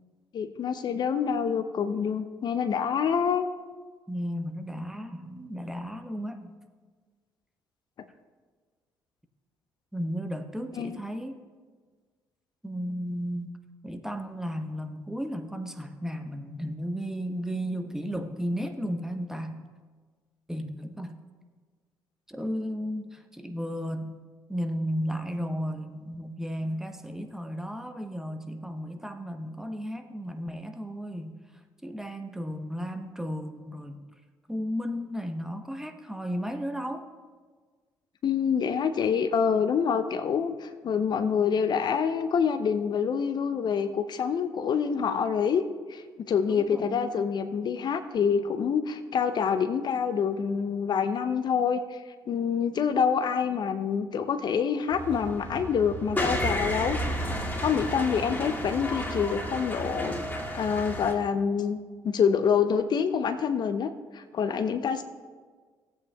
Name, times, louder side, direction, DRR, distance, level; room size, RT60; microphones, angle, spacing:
voice 1, 0.3-3.5 10.8-11.0 38.2-45.6 45.9-52.0 52.3-57.0 57.6-60.2 60.5-61.8 62.0-65.0, left 7 dB, 50° left, 10 dB, 0.5 m, -26 dB
voice 2, 4.1-6.5 9.9-11.3 12.6-13.5 13.8-19.6 20.5-21.2 22.3-24.2 24.5-31.4 31.8-34.0 34.5-37.1 46.5-47.1, equal, 5° right, 6 dB, 0.9 m, -34 dB
sound 1, 54.9-61.1, equal, 20° left, 2.2 m, -32 dB
15.5 x 8.3 x 2.3 m, 1.5 s
hypercardioid pair, 50°, 9 cm